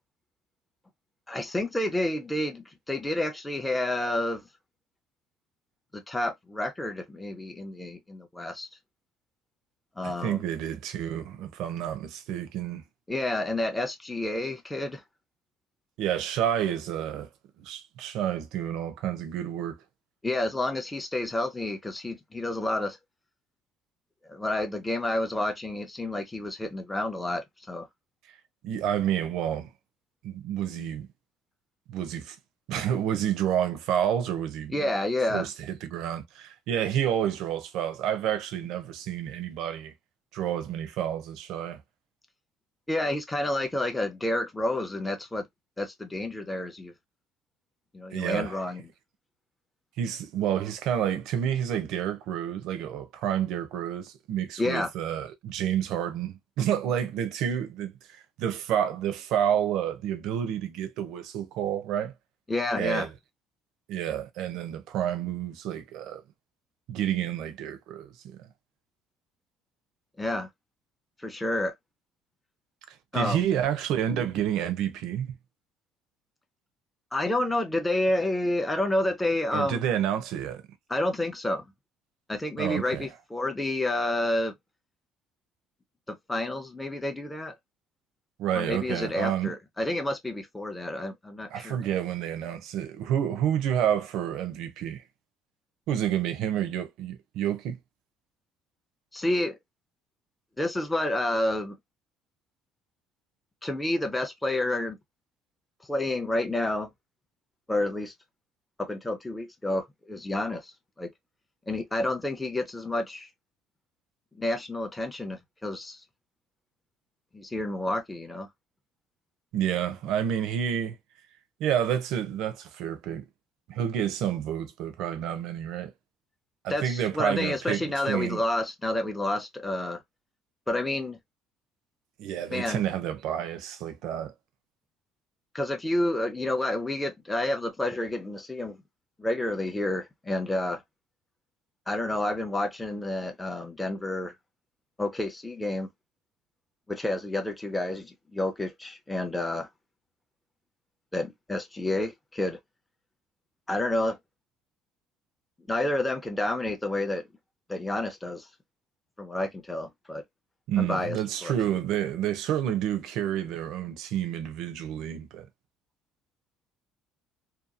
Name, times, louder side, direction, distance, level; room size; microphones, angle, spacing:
voice 1, 1.3-4.4 5.9-8.7 10.0-10.4 13.1-15.0 20.2-23.0 24.2-27.9 34.7-35.5 42.9-45.5 45.8-46.9 47.9-48.8 54.6-54.9 62.5-63.1 70.2-70.5 71.2-71.7 73.1-73.5 77.1-79.8 80.9-81.7 82.3-84.5 86.1-87.5 88.5-91.8 99.1-99.6 100.6-101.8 103.6-105.0 105.9-106.9 107.7-108.1 108.8-110.7 111.0-111.1 111.7-113.3 114.3-116.0 117.3-118.5 126.7-130.0 130.7-131.2 132.5-132.8 135.5-138.8 139.2-140.8 141.9-144.3 145.0-145.9 146.9-149.7 151.1-152.6 153.7-154.2 155.7-157.2 157.7-158.5 159.2-160.2 160.8-161.2 161.4-161.5, left 1 dB, 10° left, 0.5 m, -29 dB
voice 2, 10.0-12.8 16.0-17.3 17.6-19.8 28.6-29.7 30.2-31.1 31.9-32.4 32.7-34.9 35.3-39.9 40.3-41.8 48.1-48.6 50.0-57.9 58.4-62.1 62.8-63.1 63.9-66.2 66.9-68.5 73.1-75.4 79.5-80.6 82.6-83.1 88.4-89.6 91.5-95.0 95.9-97.8 119.5-121.0 121.6-123.2 123.7-125.9 126.6-128.4 132.2-134.3 160.7-165.4, right 10 dB, 70° right, 0.6 m, -29 dB
2.8 x 2.2 x 2.4 m
cardioid pair, 145°, 0 cm